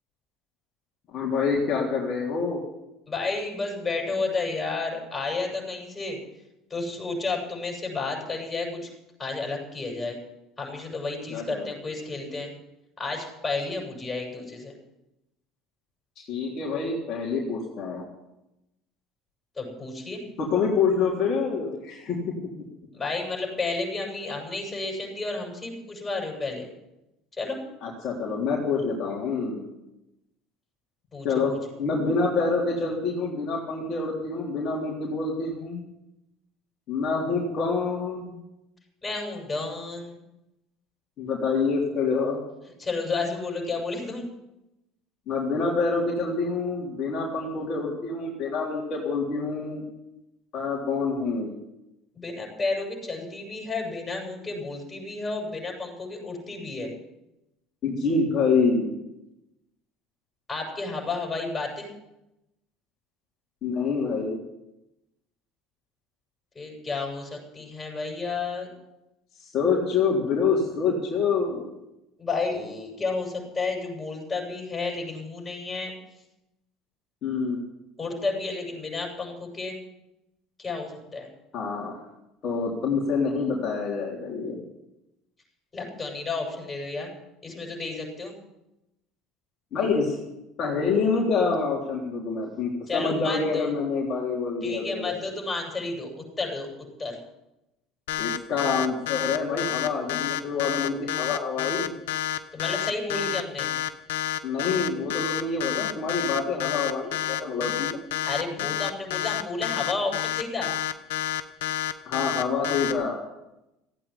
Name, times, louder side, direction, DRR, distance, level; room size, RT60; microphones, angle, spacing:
voice 1, 1.1-2.6 11.3-11.7 16.2-18.0 20.4-22.4 27.8-29.6 31.2-31.5 31.8-35.8 36.9-38.4 41.2-42.4 45.3-49.9 50.5-51.6 57.8-59.0 63.6-64.4 69.4-71.7 77.2-77.6 81.5-82.0 82.4-84.6 89.7-90.2 90.6-95.2 98.2-101.9 104.4-108.0 112.1-113.2, left 4 dB, 50° left, -3 dB, 3.5 m, -26 dB
voice 2, 3.1-6.2 6.7-8.9 9.2-10.2 10.6-12.5 13.0-14.8 19.6-20.2 22.9-26.7 27.3-27.6 31.1-31.6 39.0-40.2 42.8-44.3 52.1-56.9 60.5-61.9 66.5-68.7 72.2-75.9 78.0-79.8 80.6-81.3 85.7-87.1 87.4-88.4 92.9-93.7 94.6-96.7 97.0-97.2 102.5-103.7 108.2-110.7, left 3 dB, 20° left, 1 dB, 7.4 m, -31 dB
sound 1, 98.1-112.9, left 11 dB, 85° left, 1.0 m, -29 dB
16.0 x 9.1 x 9.9 m, 0.92 s
supercardioid pair, 90°, 0 cm